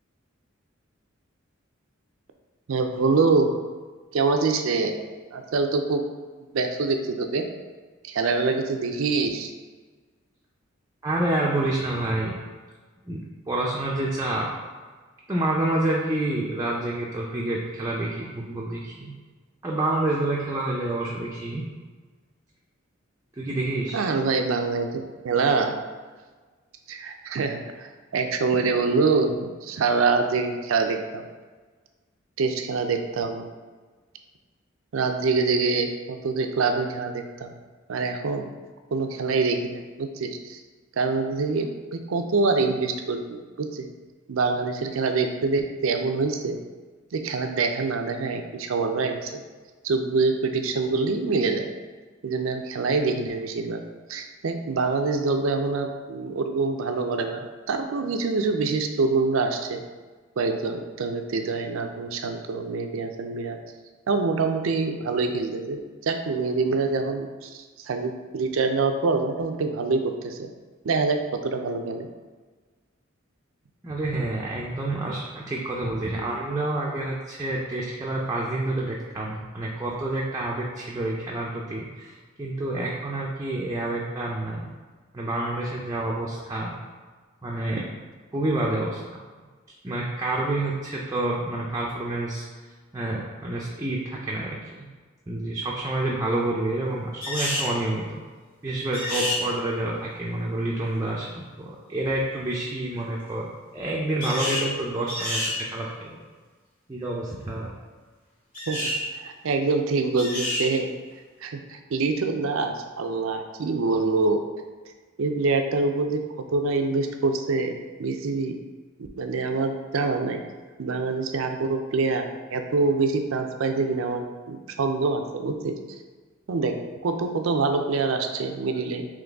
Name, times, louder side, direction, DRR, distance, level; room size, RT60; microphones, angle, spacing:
voice 1, 2.7-3.6 4.1-4.9 5.3-6.0 6.5-7.5 8.1-9.5 23.9-25.8 26.9-31.3 32.4-33.5 34.9-37.6 37.9-38.5 38.9-40.6 41.0-43.9 44.3-46.6 47.1-49.4 49.8-51.7 52.2-53.8 54.1-59.8 60.4-63.6 64.1-70.5 70.8-72.1 87.7-87.8 108.7-108.8 109.2-110.9 111.4-114.4 115.2-116.2 116.5-118.6 119.0-120.4 120.8-122.2 122.5-125.8 126.5-126.7 127.0-129.1, right 4 dB, 80° right, 5 dB, 0.4 m, -25 dB
voice 2, 11.0-12.4 13.1-13.2 13.5-14.5 15.3-19.1 19.6-21.6 23.3-24.0 73.8-84.6 85.1-86.7 87.4-87.9 88.3-89.0 89.8-92.5 92.9-94.9 95.3-98.2 98.6-106.2 106.9-107.7, right 2 dB, 15° right, -4 dB, 0.4 m, -28 dB
sound 1, 97.2-97.7 98.9-99.4 104.2-104.7 105.1-105.6 108.5-109.0 110.2-110.7, left 1 dB, 45° left, 1.5 m, -28 dB
3.9 x 3.1 x 3.4 m, 1.4 s
head